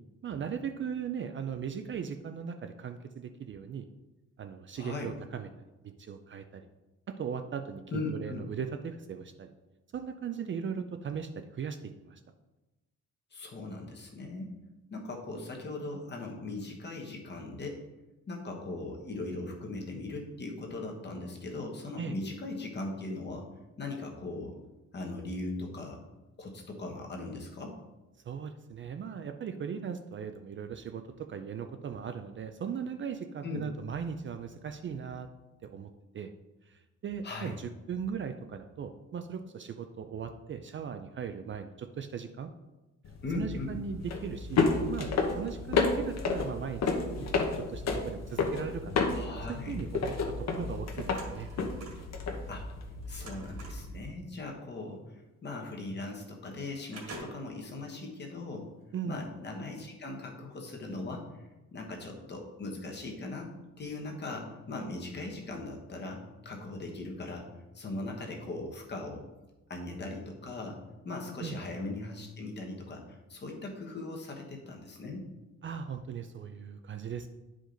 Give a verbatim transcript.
まあ、なるべくね、あの、短い時間の中で完結できるように、あの、刺激をはい。高めたり、道を変えたり、あと終わった後に筋トレうんうん。の腕立て伏せをしたり、そんな感じで色々と試したり増やしていきました。そうなんですね。なんかこう先ほど、あの、短い時間で、なんかこう、いろいろ含めてみるっていうことだったんですけど、そのええ。短い時間っていうのは、何かこう、あの、理由とかコツとかがあるんですか？そうですね。まあ、やっぱりフリーランスとはいえども、いろいろ仕事とか家のこともあるので、そんな長い時間ってなるとうん。毎日は難しいなって思ってて、で、まあ、はい。じゅっぷんぐらいとかだと、まあ、それこそ仕事終わってシャワーに入る前のちょっとした時間、うんうその時間にでん。きるし、まあ、その時間だけだったら、まあ、毎日ちょっとしたことでも続けられるかな、そういうふうにはい。思ったところが大きいですかね。あ、そうなんですね。じゃあ、こう、まあ、フリーランスとかで仕事とかも忙しいけど、まあ、うん。長い時間確保するのは、なんかちょっと難しいかなっていう中、まあ、短い時間だったら確保できるから、その中でこう負荷を上げたりとか、まあ、少しええ。早めに走ってみたりとか、そういった工夫をされてったんですね。ああ、ほんとにそういう感じです。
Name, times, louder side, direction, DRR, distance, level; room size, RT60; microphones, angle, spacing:
voice 1, 0.2-3.9 4.4-5.5 5.8-6.7 7.1-9.5 9.9-12.2 22.0-22.1 28.3-35.3 35.6-36.3 36.7-42.5 43.3-47.3 47.5-49.0 49.5-51.5 58.9-59.2 71.4-71.6 75.6-77.3, right 7 dB, 40° right, 8 dB, 0.4 m, -38 dB
voice 2, 4.8-5.1 7.9-8.5 13.3-14.5 14.9-17.8 18.3-23.5 23.8-24.6 24.9-26.0 26.4-27.8 33.4-33.6 37.2-37.6 43.2-43.7 49.1-49.8 52.5-52.6 53.1-58.7 59.1-61.3 61.7-67.5 67.7-69.2 69.7-70.8 71.0-75.3, left 2 dB, 35° left, 1 dB, 1.2 m, -39 dB
sound 1, 43.1-54.0, left 4 dB, 60° left, 1.1 m, -32 dB
sound 2, 50.8-52.1 52.6-53.9 55.0-55.1 55.6-55.7 56.1-56.6 56.9-57.7 58.2-58.3, right 2 dB, 55° right, 1.9 m, -48 dB
10.0 x 5.1 x 3.8 m, 1.1 s
wide cardioid pair, 175°, 30 cm